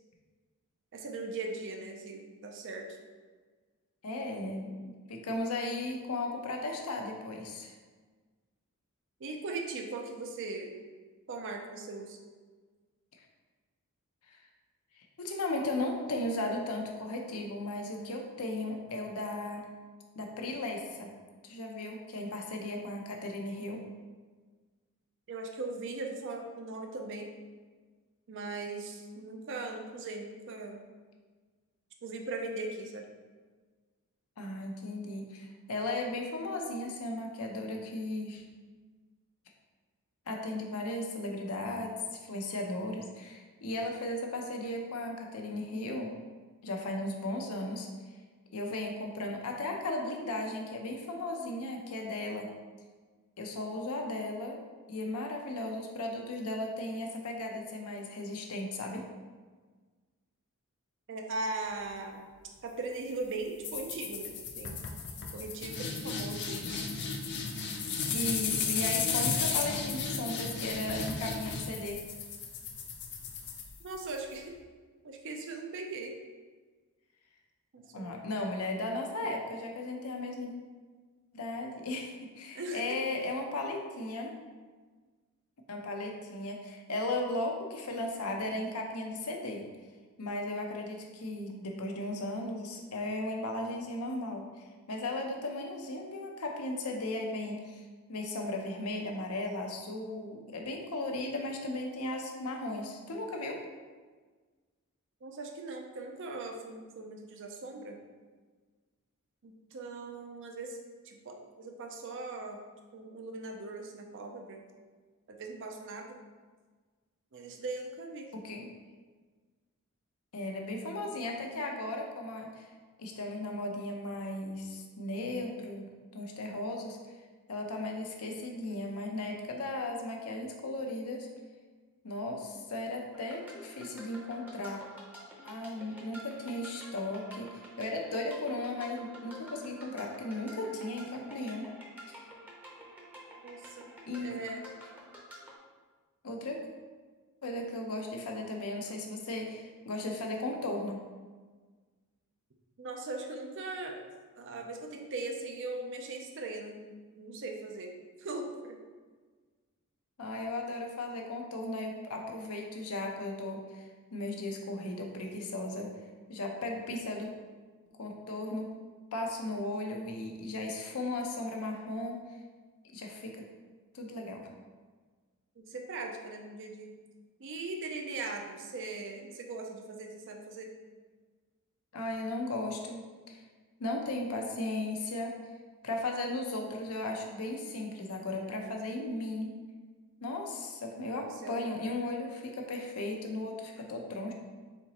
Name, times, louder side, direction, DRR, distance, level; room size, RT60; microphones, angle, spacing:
voice 1, 0.9-2.8 9.2-10.7 11.3-12.2 25.3-27.3 28.3-30.8 32.0-33.0 61.1-62.2 62.6-64.8 65.3-66.8 73.8-74.6 75.0-76.1 77.7-78.2 82.5-83.0 105.2-108.0 109.4-110.8 111.0-112.6 112.9-114.6 115.3-116.2 117.3-118.3 143.4-143.8 144.2-144.6 152.8-154.1 154.4-157.9 158.2-158.8 175.6-176.9 177.4-180.7 191.2-191.7, right 3 dB, 60° right, 2 dB, 0.5 m, -39 dB
voice 2, 4.0-7.7 14.3-14.4 15.0-19.7 20.2-21.1 21.4-23.8 34.4-38.4 40.3-41.9 42.2-46.1 46.6-47.9 48.5-52.5 53.4-54.6 54.9-59.0 68.1-72.0 77.9-80.5 81.3-84.3 85.7-89.7 90.2-94.4 94.9-97.8 98.1-103.6 118.3-118.7 120.3-122.7 123.0-127.0 127.5-131.3 132.0-134.8 135.4-137.5 137.8-141.7 142.1-142.2 144.1-144.4 146.2-146.6 147.4-151.0 160.2-165.9 166.3-167.3 168.0-168.7 169.1-172.2 172.9-173.4 173.9-174.5 181.9-183.4 183.8-185.3 185.8-189.5 190.2-194.3, left 2 dB, 90° left, 2 dB, 0.7 m, -36 dB
sound 1, 63.6-74.2, left 5 dB, 55° left, 0.5 m, -34 dB
sound 2, 133.1-145.5, equal, 10° right, 0.7 m, -50 dB
4.3 x 3.9 x 2.9 m, 1.4 s
head